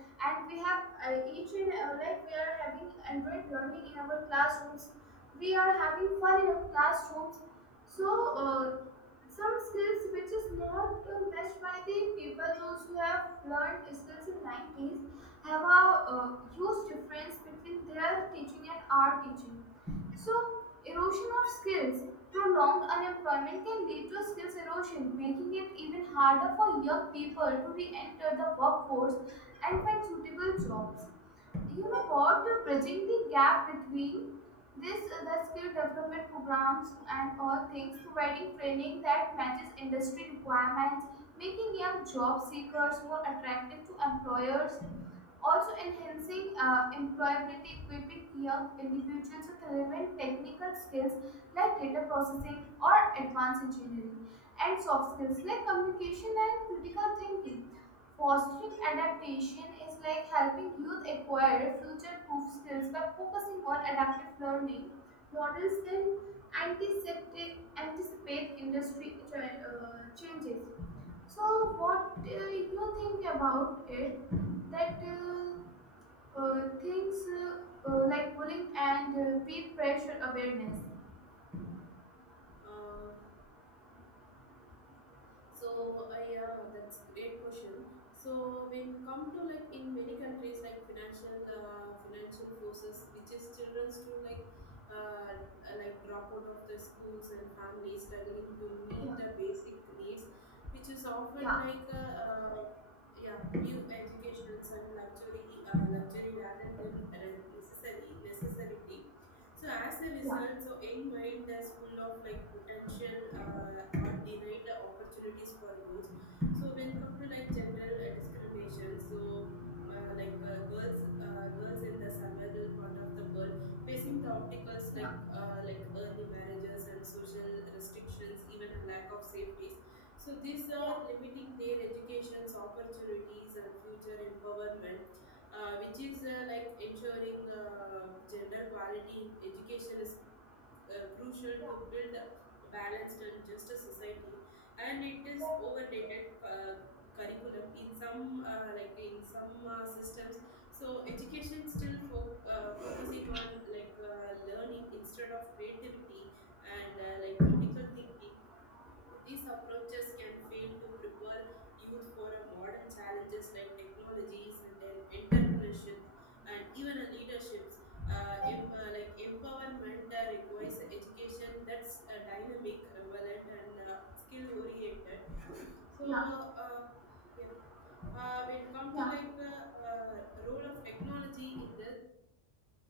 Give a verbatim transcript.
And we have uh, each and uh, like we are having Android learning in our classrooms. We are having fun in our classrooms. So uh, some skills which is not uh, matched by the people those who have learned skills in nineties have a uh, huge difference between their teaching and our teaching. So erosion of skills, prolonged unemployment can lead to skills erosion, making it even harder for young people to re-enter the workforce and find suitable jobs. You know what? Bridging the gap between this uh, the skill development programs and all things, providing training that matches industry requirements, making young job seekers more attractive to employers, also enhancing uh, employability, equipping young individuals with relevant technical skills like data processing or advanced engineering, and soft skills like communication and critical thinking. Fostering adaptation is like helping youth acquire future-proof skills by focusing on adaptive learning models that anticipate, anticipate industry uh, changes. So, what uh, you think about it? That uh, uh, things uh, uh, like bullying and uh, peer pressure awareness. Uh, So uh, yeah, that's great question. So when come to like in many countries like financial uh, financial forces, which is children to like uh, uh, like drop out of the schools and families struggling to meet Yeah, the basic needs, which is often yeah, like uh, uh, yeah new educations and luxury uh, luxury rather than uh, necessary necessity. So as a yeah, result, so in mind is full of like potential uh, or denied opportunities for youth. So when come to like gender uh, discrimination, so uh, like uh, girls uh, girls in the several part of the world facing the obstacles yeah, like uh, like early marriages and social restrictions, even a lack of safeties. So these are yeah, limiting their education's opportunities and future empowerment, uh, which is uh, like ensuring uh, gender quality in education is uh, crucial to yeah, build a balanced and just a society. And it is overrated uh, curriculum in some uh, like in some uh, systems. So education still fo- uh, focusing on like uh, learning instead of creativity and uh, like critical thinking. These approaches can fail to prepare youth for a modern challenges like technologies and then entrepreneurship and even a leaderships. Uh, em- uh, like empowerment uh, requires education that's uh, dynamic, relevant, and uh, skill oriented. yeah, So, uh, yeah, uh, when come to yeah. like uh, uh, role of technology in this.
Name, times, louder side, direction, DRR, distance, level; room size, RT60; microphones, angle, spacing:
voice 1, 0.2-2.7 3.0-4.8 5.4-7.3 8.0-8.7 9.4-13.8 14.1-14.9 15.4-16.3 16.6-16.8 17.1-17.2 17.7-19.3 19.9-20.0 20.3-20.5 20.9-21.9 22.3-29.1 29.6-30.8 31.5-34.1 34.8-36.8 37.1-39.5 39.8-41.0 41.4-43.6 44.0-45.0 45.4-48.0 48.3-51.1 51.5-54.1 54.6-56.6 57.0-57.5 58.2-64.1 64.4-64.7 65.3-66.1 66.5-67.5 67.8-67.9 68.3-69.9 70.2-70.6 71.4-72.0 72.2-74.1 74.7-75.5 76.3-77.5 77.8-80.7 81.5-81.6 99.0-99.1 101.4-101.6 110.2-110.4 124.9-125.1 130.8-131.0 145.4-145.5 152.8-153.1 157.4-157.6 176.0-176.2 178.9-179.1, right 1 dB, ahead, -5 dB, 0.6 m, -33 dB
voice 2, 82.6-83.2 85.6-87.9 88.2-94.4 94.9-99.6 99.9-100.2 100.7-102.7 103.1-109.0 109.6-116.1 116.6-119.5 119.8-123.5 123.9-140.1 140.9-142.2 142.6-146.7 147.1-156.3 156.6-157.3 157.8-157.9 158.2-158.3 159.1-161.4 161.8-165.9 166.4-167.6 168.1-174.0 174.3-175.2 175.5-175.6 176.0-176.9 177.4-177.5 178.1-181.9, right 1 dB, 45° left, -4 dB, 0.7 m, -43 dB
sound 1, 115.8-128.7 129.2-129.3, left 3 dB, 70° left, 0.9 m, -44 dB
3.9 x 2.1 x 2.6 m, 0.76 s
omnidirectional pair, 1.3 m